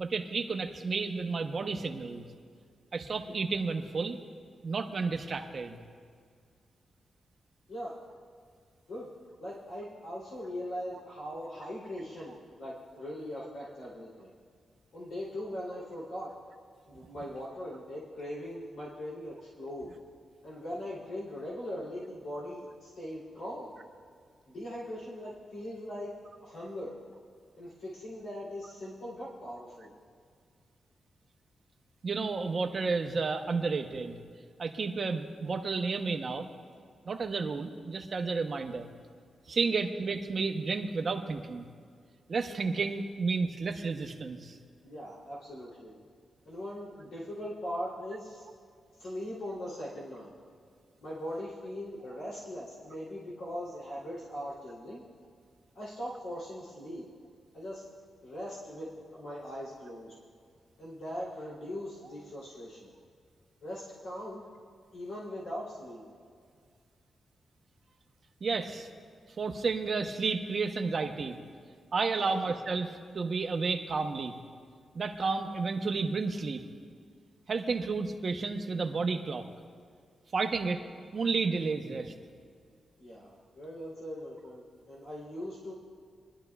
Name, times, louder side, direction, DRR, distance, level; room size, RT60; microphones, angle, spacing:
voice 1, 0.0-2.3 2.9-4.2 4.6-5.8 32.0-34.2 34.6-36.5 37.1-38.9 39.5-41.7 42.3-44.6 68.4-68.9 69.4-71.4 71.9-72.9 73.1-74.4 74.9-76.6 77.5-79.4 80.3-80.8 81.1-82.1, right 4 dB, 40° right, 5 dB, 0.8 m, -31 dB
voice 2, 9.4-14.3 14.9-16.3 16.9-19.9 20.4-23.7 24.5-26.1 26.4-27.0 27.6-29.9 39.6-39.7 44.8-46.0 46.4-48.5 48.9-50.3 51.0-55.0 55.7-57.0 57.5-57.9 58.2-60.1 60.8-62.9 63.6-64.4 64.9-66.0 72.1-72.3 83.0-85.7, equal, 75° left, -7 dB, 2.9 m, -40 dB
23.0 x 12.0 x 2.3 m, 2.1 s
wide cardioid pair, 160°, 0 cm